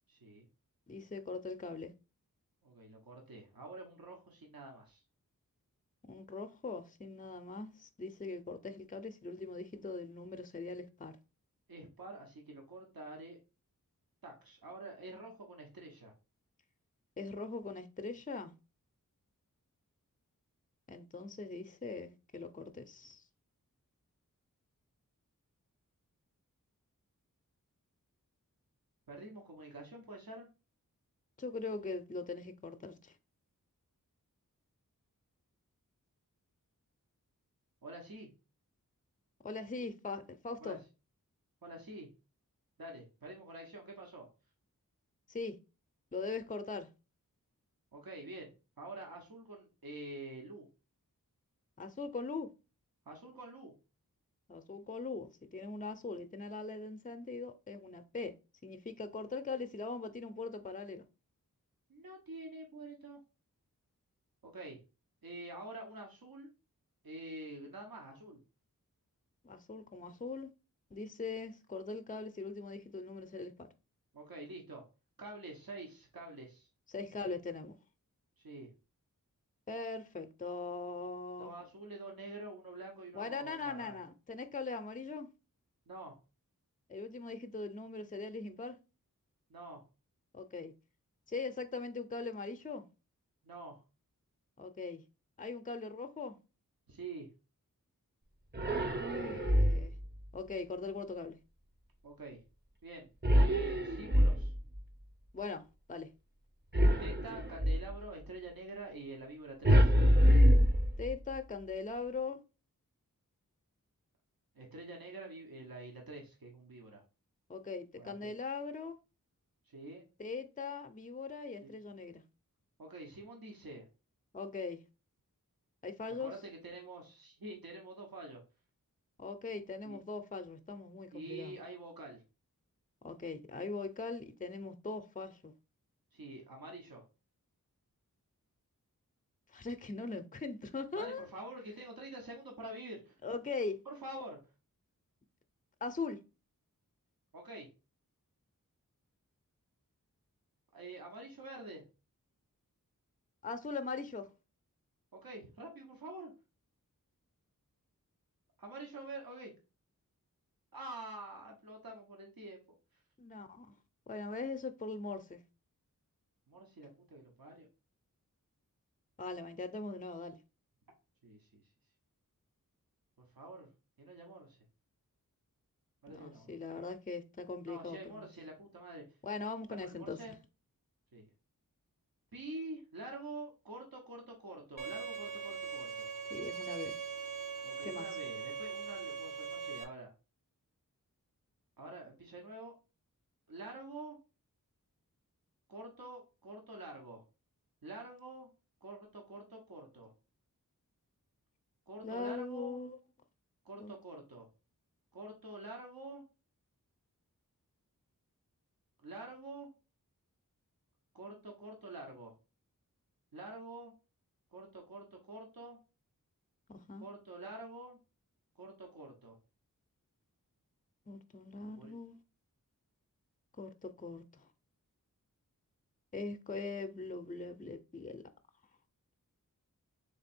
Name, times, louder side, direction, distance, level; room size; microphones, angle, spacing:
voice 1, 0.1-0.5 2.6-5.0 11.7-13.4 14.2-16.1 29.1-30.5 37.8-38.3 40.6-40.8 41.6-42.1 42.8-44.3 47.9-48.5 48.8-50.7 53.1-53.7 61.9-63.2 64.4-64.8 65.2-66.5 67.0-68.4 74.1-74.8 75.2-76.7 78.4-78.7 81.4-84.0 85.9-86.2 89.5-89.8 93.4-93.8 96.9-97.3 102.0-102.4 102.8-103.1 103.4-104.5 107.0-109.9 114.5-117.0 118.0-118.3 119.7-120.0 121.6-121.7 122.8-123.9 126.2-128.4 129.8-130.0 131.1-132.2 136.1-137.0 140.9-143.2 143.8-144.4 147.3-147.7 150.7-151.8 155.1-156.3 158.6-159.5 160.7-162.6 166.5-167.7 171.2-171.6 173.2-173.7 174.0-174.6 176.0-176.5 177.6-179.0 179.7-180.3 181.1-181.3 182.3-186.1 187.6-190.1 191.8-192.7 193.5-194.2 195.7-197.2 197.8-198.5 198.8-200.1 201.9-202.8 203.6-204.5 205.1-206.2 209.0-209.7 211.1-212.3 213.3-213.9 214.5-215.8 217.0-218.0 218.6-219.4 221.8-222.0, right 2 dB, 80° right, 1.1 m, -47 dB
voice 2, 0.9-1.9 6.1-11.1 17.2-18.5 20.9-23.2 31.4-33.1 39.4-40.8 45.3-45.6 46.1-46.9 51.8-52.5 54.5-58.3 58.6-61.0 69.4-70.5 70.9-73.7 76.9-77.8 79.7-81.5 83.1-85.3 86.9-88.8 90.3-90.7 91.3-92.8 94.6-95.0 95.4-96.4 99.1-99.9 100.3-101.4 105.3-106.1 111.0-112.4 117.5-119.0 120.2-122.2 124.3-124.8 125.8-126.3 129.2-131.5 133.0-135.5 139.5-141.3 143.2-143.8 145.8-146.2 153.4-154.3 163.2-163.7 164.1-165.4 169.2-170.4 176.1-178.3 179.2-180.2 186.3-187.0 187.8-188.1 202.0-203.0 203.8-203.9 216.7-217.1 221.1-222.2 223.6-224.4 226.1-228.2, left 4 dB, 25° left, 0.5 m, -41 dB
sound 1, 98.5-100.1 103.2-104.8 106.7-107.9 109.6-111.3, equal, 30° right, 0.7 m, -26 dB
Bowed string instrument, 184.8-189.8, right 6 dB, 60° right, 0.8 m, -41 dB
3.4 x 3.3 x 4.3 m
wide cardioid pair, 40°, 35 cm